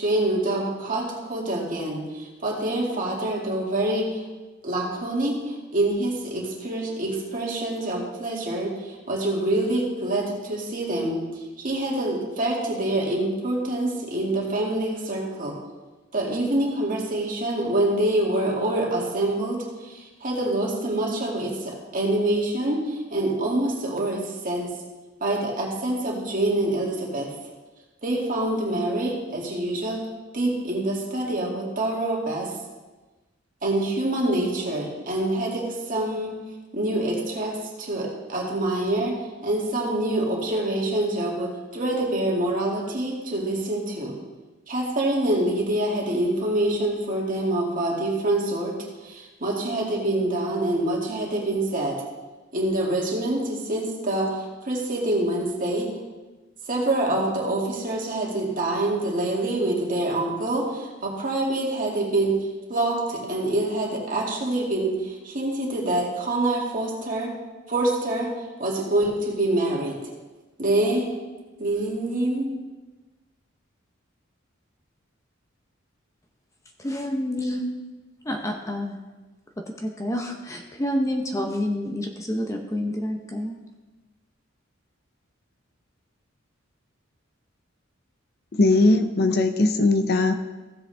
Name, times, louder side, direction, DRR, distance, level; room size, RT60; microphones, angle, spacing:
voice 1, 0.0-4.2 4.6-11.2 11.6-15.6 16.1-24.7 25.2-27.3 28.0-30.0 30.3-32.5 33.6-36.4 36.7-44.2 44.7-48.7 49.0-52.0 52.5-55.9 56.7-67.3 67.7-68.3 68.6-69.9 70.6-71.1 71.6-72.5, right 1 dB, 40° right, -2 dB, 2.2 m, -26 dB
voice 2, 76.8-77.8 78.2-79.1 79.8-83.6, left 1 dB, 15° left, 2 dB, 0.8 m, -28 dB
voice 3, 88.5-90.3, left 2 dB, 50° left, 8 dB, 0.6 m, -19 dB
15.5 x 7.7 x 3.4 m, 1.2 s
head